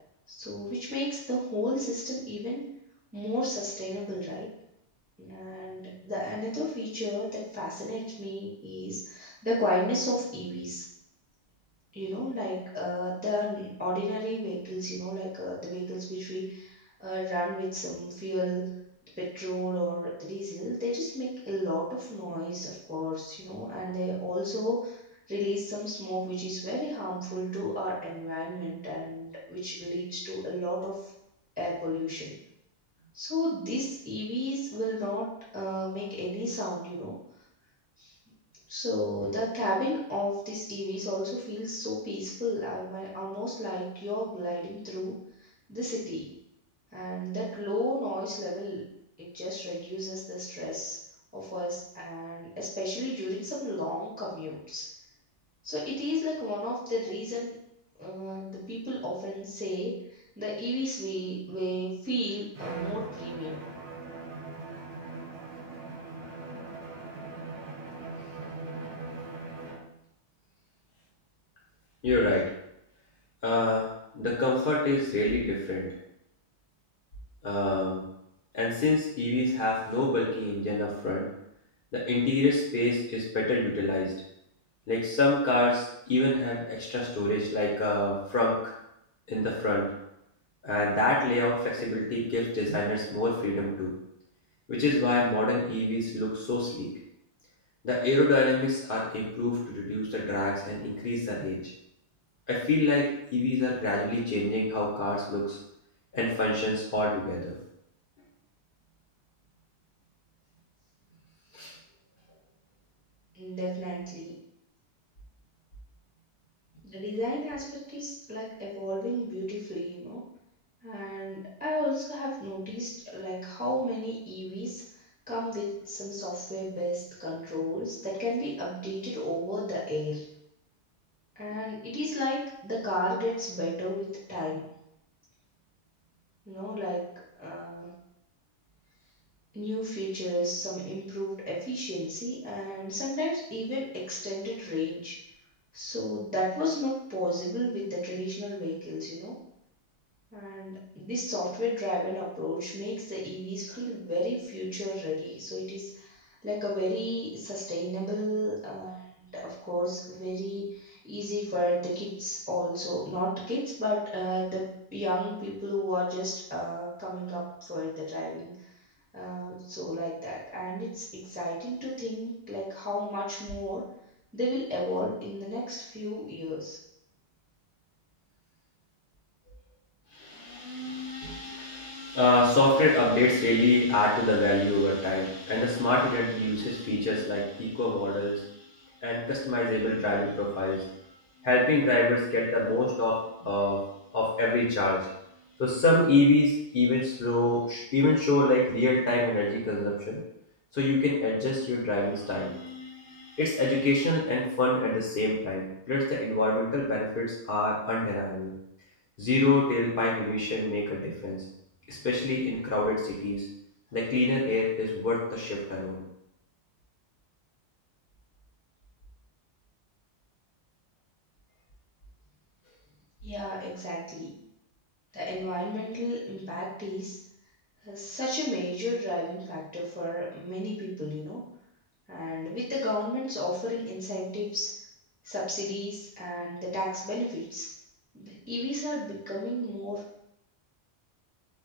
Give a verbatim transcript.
So, which makes the whole system even more sustainable, right? And the another feature that fascinates me is the quietness of E Vs. You know, like uh, the n- ordinary vehicles, you know, like uh, the vehicles which we uh, run with some fuel, the petrol or the diesel, they just make a lot of noise, of course, you know, and they also release some smoke which is very harmful to our environment and which leads to a lot of air pollution. So these E Vs will not uh, make any sound, you know. So the cabin of this E Vs also feels so peaceful, almi- almost like you're gliding through the city. And that low noise level, it just reduces the stress of us, and especially during some long commutes. So it is like one of the reason uh, the people often say the E Vs we, we feel uh, more premium. You're right. Uh, the comfort is really different. Um, and since E Vs have no bulky engine up front, the interior space is better utilized. Like some cars even have extra storage like a frunk in the front, and that layout flexibility gives designers more freedom too, which is why modern E Vs look so sleek. The aerodynamics are improved to reduce the drags and increase the range. I feel like E Vs are gradually changing how cars looks and functions altogether. Definitely. The design aspect is like evolving beautifully, you know. And I also have noticed like how many E Vs come with some software based controls that can be updated over the air. And it is like the car gets better with time, you know, like uh, new features, some improved efficiency, and sometimes even extended range. So that was not possible with the traditional vehicles, you know. And this software driven approach makes the E Vs feel very future ready. So it is like a very sustainable and, of course, very easy for the kids also. Not the kids, but uh, the young people who are just uh, coming up for the driving. Uh, so, like that. And it's exciting to think like how much more they will evolve in the next few years. Uh, software updates really add to the value over time, and the smart energy uses features like eco models and customizable driving profiles, helping drivers get the most of uh, of every charge. So some E Vs even slow even show like real time energy consumption, so you can adjust your driving style. It's educational and fun at the same time. Plus, the environmental benefits are undeniable. Zero tailpipe emission make a difference, especially in crowded cities. The cleaner air is worth the shift alone. Yeah, exactly. The environmental impact is uh, such a major driving factor for many people, you know. And with the governments offering incentives, subsidies, and the tax benefits, the E Vs are becoming more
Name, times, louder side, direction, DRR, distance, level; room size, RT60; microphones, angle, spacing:
voice 1, 0.3-2.7 3.1-4.5 5.2-10.8 11.9-18.7 19.2-25.0 25.3-31.1 31.6-32.4 33.1-37.2 38.0-38.1 38.7-46.3 46.9-48.8 49.2-51.0 51.3-54.9 55.6-57.5 58.0-63.6 113.3-114.4 116.8-120.2 120.8-124.8 125.3-130.2 131.4-134.7 136.5-137.9 139.5-145.1 145.7-149.4 150.3-168.7 169.1-173.8 174.3-176.8 223.2-224.4 225.1-227.2 227.8-231.4 232.1-234.7 235.2-237.7 238.2-240.2, equal, 10° right, -7 dB, 0.6 m, -33 dB
Bowed string instrument, 62.5-70.0, right 3 dB, 65° right, 0.7 m, -40 dB
voice 2, 72.0-72.5 73.4-73.9 74.1-75.9 77.4-78.0 78.5-81.3 81.9-84.1 84.9-88.7 89.3-89.9 90.6-94.0 94.7-96.9 97.8-101.7 102.5-105.6 106.1-107.6 111.5-111.7 180.1-188.6 189.0-190.9 191.4-193.8 194.1-195.1 195.6-200.2 200.7-208.5 209.2-211.5 211.9-213.5 213.9-216.0, left 2 dB, 55° left, -5 dB, 0.7 m, -26 dB
2.2 x 2.1 x 3.6 m, 0.80 s
omnidirectional pair, 1.2 m